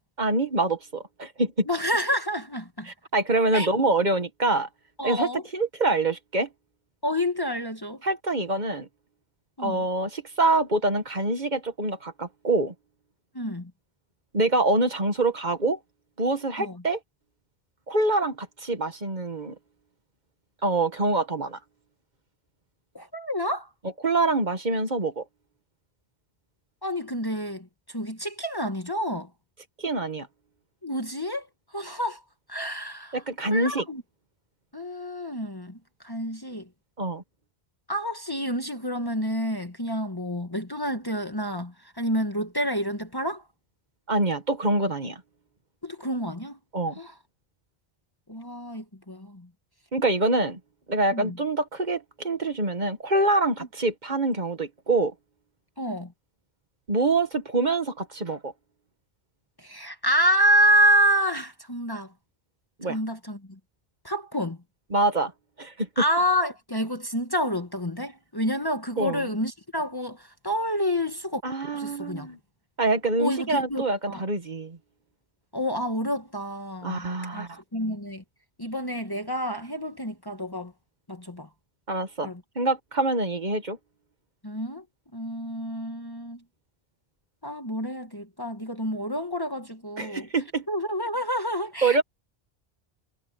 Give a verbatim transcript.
아니 맛없어. 아니 그러면은 너무 어려우니까 내가 살짝 어어. 힌트를 알려줄게. 어, 힌트 알려줘. 살짝 이거는 응. 어 식사보다는 간식에 조금 더 가깝고 응. 내가 어느 장소로 가고 무엇을 할 어. 때 콜라랑 같이 마시는 어 경우가 더 많아. 콜라? 어 콜라랑 마시면서 먹어. 아니, 근데 저기 치킨은 아니죠? 치킨 아니야. 뭐지? 약간 간식. 콜라? 음, 간식. 어. 아, 혹시 이 음식 그러면은 그냥 뭐 맥도날드나 아니면 롯데라 이런 데 팔아? 아니야. 또 그런 건 아니야. 그것도 그런 거 아니야? 어. 와, 이거 뭐야? 그러니까 이거는 내가 약간 응. 좀 더 크게 힌트를 주면은 콜라랑 같이 파는 경우도 있고 어. 무엇을 보면서 같이 먹어. 아, 정답. 뭐야? 정답, 정답. 팝콘. 맞아. 아, 야, 이거 진짜 어려웠다, 근데? 왜냐면 그거를 어. 음식이라고 떠올릴 수가 없- 없었어, 아. 그냥. 아, 약간 어, 이거 되게 음식이랑 또 약간 어렵다. 다르지. 어, 아, 어려웠다. 아, 알았어. 그러면은 이번에 내가 해볼 테니까 너가 맞춰봐. 알았어. 알았지? 생각하면은 얘기해줘. 응? 음, 아, 뭘 해야 될까? 네가 너무 어려운 거래가지고. 어려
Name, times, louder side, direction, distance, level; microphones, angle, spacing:
voice 1, 0.2-1.7 3.1-4.7 5.0-6.5 8.0-8.9 9.6-12.7 14.3-15.8 16.2-17.0 17.9-19.5 20.6-21.6 24.0-25.2 29.8-30.3 33.1-33.8 37.0-37.2 44.1-45.2 46.7-47.0 49.9-50.6 50.9-55.1 56.9-58.5 62.8-63.0 64.9-65.3 65.6-65.9 69.0-69.2 71.4-72.4 72.8-74.8 76.8-77.6 81.9-82.3 82.5-83.8 90.0-90.6 91.8-92.0, right 2 dB, 45° right, 1.7 m, -25 dB
voice 2, 1.7-2.9 3.5-3.7 5.0-5.4 7.0-8.0 9.6-9.8 13.3-13.7 16.6-16.8 22.9-23.7 26.8-29.3 30.8-32.2 32.5-33.2 33.5-34.0 34.7-35.8 36.0-36.7 37.9-43.4 45.8-46.6 47.0-47.1 48.3-49.5 51.1-51.4 55.8-56.1 59.6-62.1 62.9-63.6 64.0-64.6 66.0-71.4 71.7-72.3 73.2-74.2 75.5-77.5 77.7-78.2 78.6-80.7 81.1-81.5 82.2-82.4 84.4-84.8 85.1-86.4 87.4-90.3 90.7-92.0, equal, 20° left, 1.5 m, -28 dB
omnidirectional pair, 1.1 m